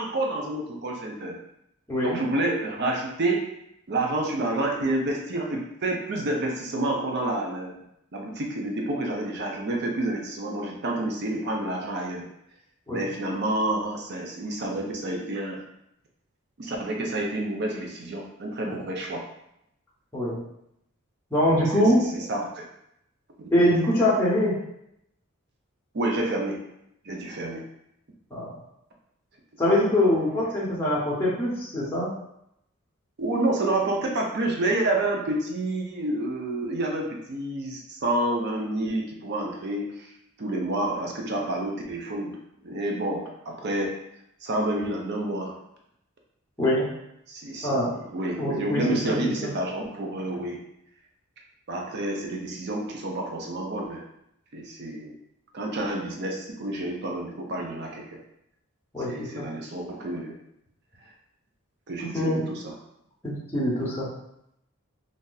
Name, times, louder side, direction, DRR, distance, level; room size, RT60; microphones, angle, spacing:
voice 1, 0.0-1.4 2.0-3.5 3.9-7.7 8.1-12.2 12.9-15.6 16.6-19.2 21.5-22.6 23.4-23.5 25.9-26.6 27.0-27.6 33.2-40.1 40.4-42.4 42.6-43.9 44.4-45.6 47.3-50.6 51.7-54.0 54.5-55.1 55.5-58.2 59.0-60.3 61.9-62.7, right 1 dB, 50° right, 0 dB, 0.5 m, -29 dB
voice 2, 21.3-22.2 23.5-24.5 28.3-28.5 29.6-32.1 46.6-46.8 47.6-48.0 48.4-49.2 49.4-49.5 58.9-59.1 59.3-59.4 62.1-62.4 63.2-64.1, left 1 dB, 10° left, -7 dB, 0.7 m, -23 dB
2.7 x 2.4 x 3.8 m, 0.79 s
head